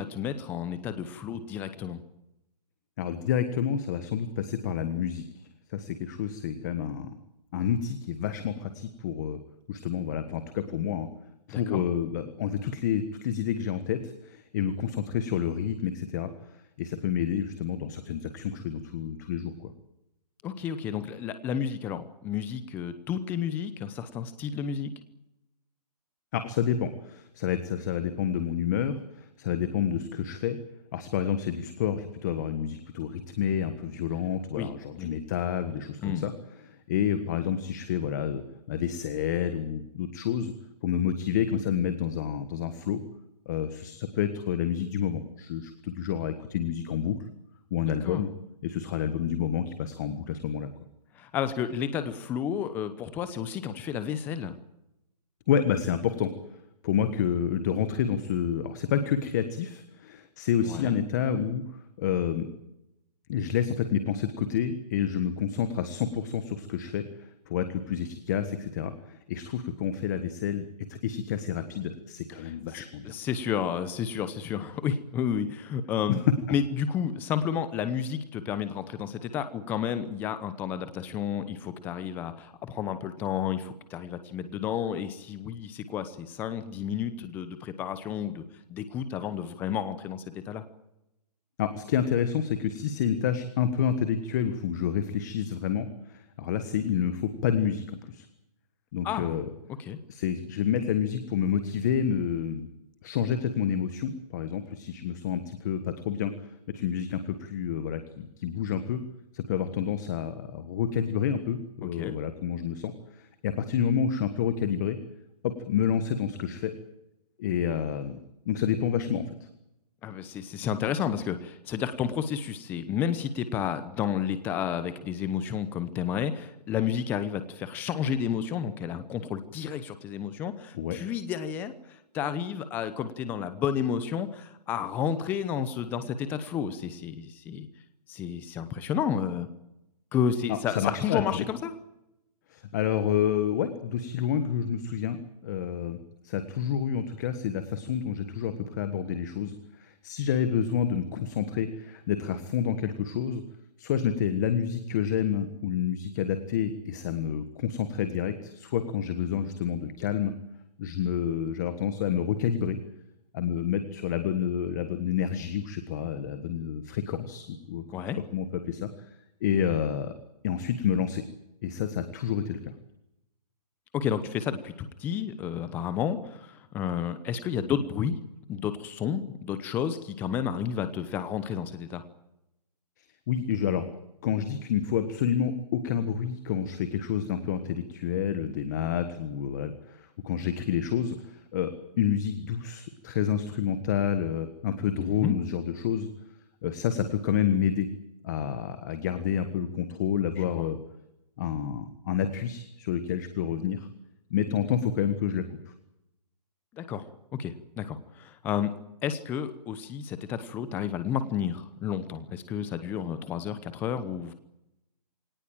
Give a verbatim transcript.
à te mettre en état de flow directement? Alors directement, ça va sans doute passer par la musique. Ça, c'est quelque chose, c'est quand même un un outil qui est vachement pratique pour, heu, justement, voilà, enfin, en tout cas pour moi, hein, pour, D'accord. heu, bah, enlever toutes les toutes les idées que j'ai en tête et me concentrer sur le rythme et cetera, et ça peut m'aider justement dans certaines actions que je fais dans tous tous les jours, quoi. OK, OK, donc la la musique alors, musique, heu, toutes les musiques, un certain style de musique? Alors ça dépend. Ça va être ça ça va dépendre de mon humeur, ça va dépendre de ce que je fais. Alors si par exemple c'est du sport, je vais plutôt avoir une musique plutôt rythmée, un peu violente, voilà, Oui, genre du oui. métal ou des choses comme Mmh. ça. Et heu, par exemple si je fais voilà, heu, ma vaisselle ou d'autres choses pour me motiver, comme ça me mettre dans un dans un flow, heu, ç ça peut être la musique du moment. Je je suis plutôt du genre à écouter une musique en boucle ou un D'accord. album, et ce sera l'album du moment qui passera en boucle à ce moment-là, quoi. Ah parce que l'état de flow, heu, pour toi, c'est aussi quand tu fais la vaisselle? Ouais, bah, c'est important pour moi que de rentrer dans ce alors c'est pas que créatif, c'est aussi un Ouais. état où, hem, je laisse en fait mes pensées de côté et je me concentre à cent pour cent sur ce que je fais pour être le plus efficace et cetera, et je trouve que quand on fait la vaisselle, être efficace et rapide, c'est quand même C'est vachement bien. c'est sûr, heu, c'est sûr, c'est sûr. Oui, oui, oui. Hem, mais du coup, simplement, la musique te permet de rentrer dans cet état ou quand même il y a un temps d'adaptation, il faut que tu arrives à à prendre un peu le temps, il faut que tu arrives à t'y mettre dedans et si oui, c'est quoi? C'est cinq, dix minutes de de préparation ou de d'écoute avant de vraiment rentrer dans cet état-là? Alors, ce qui est intéressant, c'est que si c'est une tâche un peu intellectuelle où il faut que je réfléchisse vraiment, alors là, c'est il ne me faut pas de musique en plus. Donc, heu, Ah! OK. c'est je vais mettre la musique pour me motiver, me changer peut-être mon émotion. Par exemple, si je me sens un petit peu pas trop bien, mettre une musique un peu plus, heu, voilà, qui qui bouge un peu, ça peut avoir tendance à recalibrer un peu, heu, OK. voilà, comment je me sens, et à partir du moment où je suis un peu recalibré, hop, me lancer dans ce que je fais, et heu, donc ça dépend vachement, en fait. Ah bah, c'est c'est c'est intéressant parce que ça veut dire que ton processus, c'est même si tu es pas dans l'état avec des émotions comme tu aimerais, la musique arrive à te faire changer d'émotion, donc elle a un contrôle direct sur tes émotions. Ouais. Puis derrière, tu arrives à comme tu es dans la bonne émotion, à rentrer dans ce dans cet état de flow. C'est c'est c'est c'est c'est impressionnant, heu, que c'est Alors ça ça ça a marche toujours pas marché comme ça? Alors, heu, ouais, d'aussi loin que je me souviens, heu, ça a toujours eu, en tout cas, c'est la façon dont j'ai toujours à peu près abordé les choses. Si j'avais besoin de me concentrer, d'être à fond dans quelque chose, soit je mettais la musique que j'aime ou une musique adaptée et ça me concentrait direct, soit quand j'ai besoin justement de calme, je me je vais avoir tendance à me recalibrer, à me mettre sur la bonne, heu, la bonne énergie, ou je sais pas, la bonne, heu, fréquence, ou ou je sais pas Ouais. comment on peut appeler ça, et heu et ensuite me lancer, et ça, ça a toujours été le cas. OK, donc tu fais ça depuis tout petit, heu, apparemment. Heu, est-ce qu'il y a d'autres bruits, d'autres sons, d'autres choses qui quand même arrivent à te faire rentrer dans cet état? Oui, et je alors, quand je dis qu'il ne faut absolument aucun bruit quand je fais quelque chose d'un peu intellectuel, des maths ou, heu, voilà, ou quand j'écris les choses, heu, une musique douce, très instrumentale, heu, un peu drone ou ce Mmh. genre de choses, heu, ça, ça peut quand même m'aider à à garder un peu le contrôle, Je avoir, vois. heu, un un appui sur lequel je peux revenir. Mais de temps en temps, il faut quand même que je la coupe. D'accord, OK, d'accord. Hem, est-ce que aussi cet état de flow, tu arrives à le maintenir longtemps? Est-ce que ça dure, heu, trois heures, quatre heures ou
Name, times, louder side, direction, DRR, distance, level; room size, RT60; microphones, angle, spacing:
voice 1, 0.0-2.0 11.5-11.8 20.4-24.9 34.5-34.7 35.0-35.1 36.0-36.2 48.0-48.2 51.1-54.6 60.6-61.0 72.4-76.2 76.5-88.4 88.7-90.6 99.0-99.3 99.8-100.0 112.0-112.1 120.0-137.7 138.1-139.5 140.1-141.7 167.9-168.2 173.9-178.2 178.5-182.0 195.0-195.3 200.4-200.7 206.7-207.0 207.3-208.7 209.0-214.3, left 8 dB, 10° left, 12 dB, 0.9 m, -31 dB
voice 2, 3.0-5.2 5.7-7.1 7.5-9.4 9.7-11.1 11.5-19.7 26.3-30.6 30.9-36.3 36.6-40.5 40.8-43.0 43.4-47.2 47.7-48.3 48.6-50.7 55.5-56.3 56.8-61.6 62.0-62.5 63.3-73.1 91.6-98.3 98.9-99.5 100.1-102.7 103.0-109.0 109.3-115.0 115.4-116.7 117.4-118.2 118.4-119.3 130.7-131.0 140.5-141.4 142.5-153.4 153.8-160.3 160.8-162.8 163.3-168.0 168.3-169.1 169.4-170.2 170.4-171.2 171.6-172.7 183.3-183.8 184.2-196.1 196.6-197.9 198.2-200.8 201.4-203.9 204.3-205.4, left 8 dB, 25° left, 10 dB, 1.5 m, -29 dB
23.5 x 18.5 x 8.9 m, 0.87 s
hypercardioid pair, 165°, 21 cm